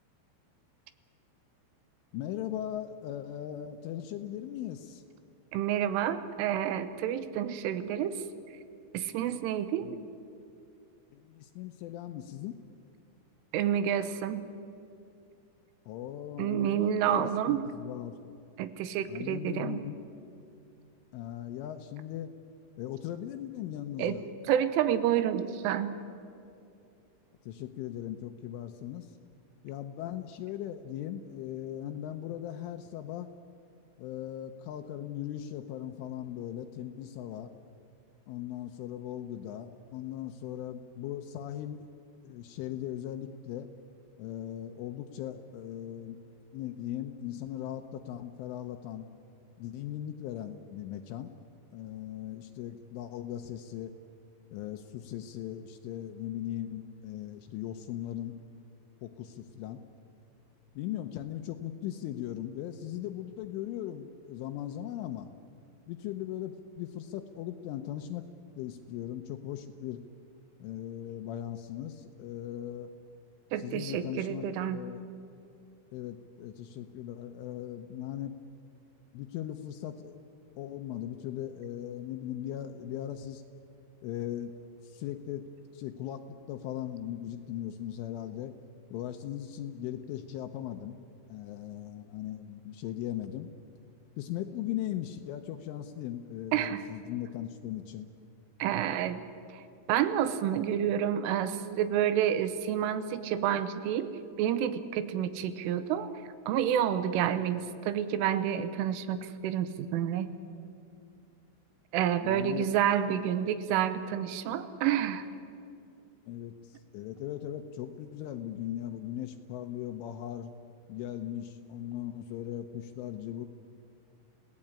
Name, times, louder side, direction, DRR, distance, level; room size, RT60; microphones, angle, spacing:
voice 1, 2.1-5.0 9.8-10.0 11.1-12.5 15.9-18.2 19.1-20.0 21.1-22.3 22.8-24.3 27.4-29.2 29.6-33.3 34.0-37.5 38.3-41.8 42.2-43.7 44.2-46.2 46.5-49.1 49.6-51.3 51.7-53.9 54.5-58.4 59.0-59.8 60.8-65.3 65.9-68.2 68.6-70.0 70.6-72.9 73.6-74.5 74.7-75.0 75.9-78.3 79.1-80.1 80.6-83.4 84.0-84.5 84.8-85.4 85.7-86.2 86.5-88.5 88.9-91.0 91.3-93.5 94.2-98.1 112.2-112.7 116.3-120.5 120.9-123.5, left 11 dB, 80° left, 6 dB, 3.2 m, -38 dB
voice 2, 5.5-8.2 8.9-9.9 13.5-14.5 16.4-17.6 18.6-19.8 24.0-24.2 24.5-25.9 73.5-74.8 96.5-96.8 98.6-99.2 99.5-99.6 99.9-104.1 104.4-106.1 106.5-110.3 111.9-115.3, right 10 dB, 85° right, 11 dB, 3.4 m, -29 dB
28.5 x 17.5 x 8.8 m, 2.5 s
omnidirectional pair, 5.9 m